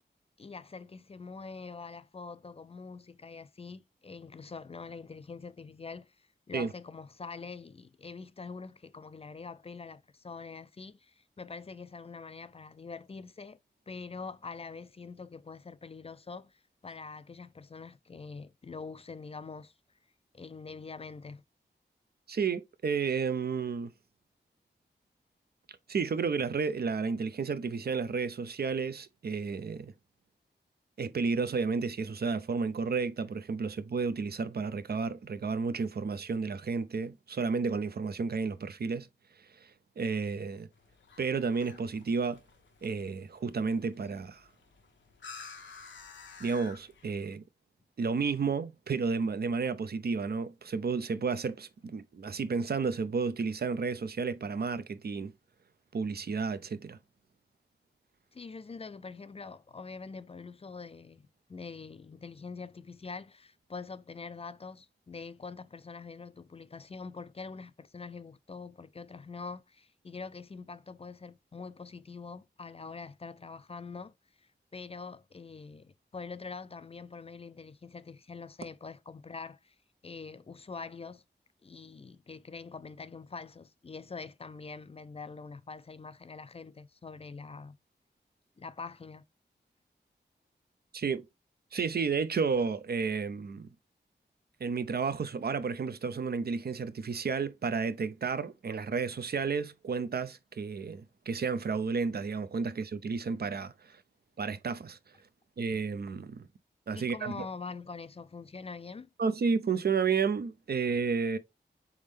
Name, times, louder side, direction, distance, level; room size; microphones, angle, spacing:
voice 1, 0.4-13.6 13.9-19.7 20.3-21.4 58.3-79.7 80.0-81.2 81.6-87.8 88.6-89.2 106.9-109.1, left 4 dB, 30° left, 0.4 m, -44 dB
voice 2, 22.3-23.9 25.9-29.9 31.0-39.1 39.6-39.7 40.0-40.7 41.2-42.4 42.8-44.4 46.4-47.4 48.0-55.3 55.9-57.0 90.9-91.2 91.7-93.7 94.6-103.9 104.4-105.0 105.6-106.5 106.9-107.4 109.2-111.4, right 5 dB, 55° right, 0.6 m, -32 dB
sound 1, 40.7-47.1, left 5 dB, 85° left, 0.8 m, -52 dB
4.2 x 3.6 x 3.2 m
cardioid pair, 50°, 19 cm